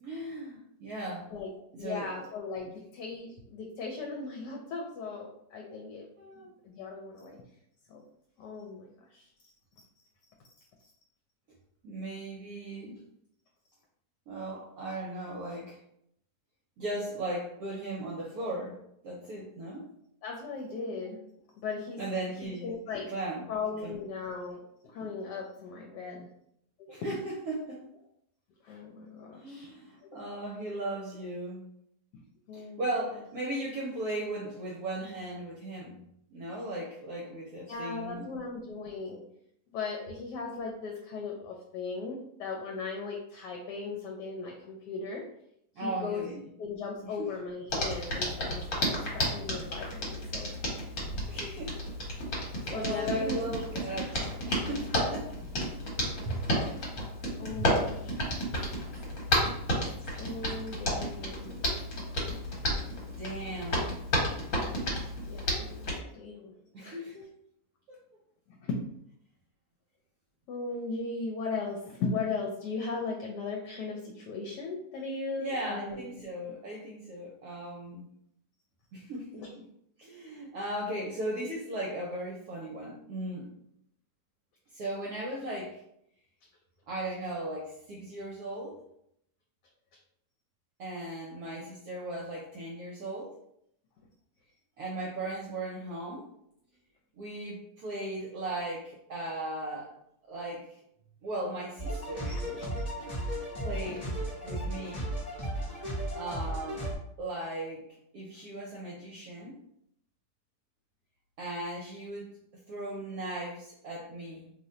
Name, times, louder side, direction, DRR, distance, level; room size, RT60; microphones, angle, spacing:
voice 1, 0.0-1.3 1.7-2.3 2.6-2.7 6.2-6.5 11.8-13.0 14.3-15.8 16.8-19.9 22.0-22.8 23.1-23.5 23.8-24.0 26.9-27.9 29.4-31.7 32.5-36.0 36.3-38.4 45.8-46.4 47.2-47.3 51.3-51.8 52.7-55.4 56.3-56.4 56.7-56.8 57.5-57.7 58.1-58.6 59.3-59.4 63.2-64.0 66.7-67.3 67.9-68.0 75.4-78.1 78.9-79.5 80.0-83.5 84.7-85.8 86.9-88.8 90.8-93.4 94.8-96.3 97.2-100.0 100.3-100.8 101.2-102.8 103.6-104.1 104.4-105.1 106.1-106.9 107.2-107.9 108.1-109.6 111.4-112.3 112.7-114.5, right 1 dB, 70° right, -3 dB, 1.0 m, -37 dB
voice 2, 1.8-6.0 6.6-7.4 7.9-8.0 8.4-8.9 9.1-9.2 20.2-21.2 21.6-22.0 22.4-23.1 23.5-26.3 26.8-26.9 28.6-29.7 30.0-30.2 32.1-32.2 32.5-32.8 37.7-39.2 39.7-45.2 45.8-46.2 46.6-48.6 49.1-50.5 52.7-53.7 57.4-58.1 60.2-61.6 65.3-66.5 66.8-67.0 68.6-68.8 70.5-76.0 79.4-79.5 102.3-102.5, left 4 dB, 80° left, 0 dB, 1.1 m, -37 dB
Hands, 47.7-66.0, equal, 60° left, 1.3 m, -32 dB
sound 1, 101.8-106.9, right 1 dB, 30° left, 0.8 m, -35 dB
2.8 x 2.1 x 3.7 m, 0.74 s
omnidirectional pair, 1.8 m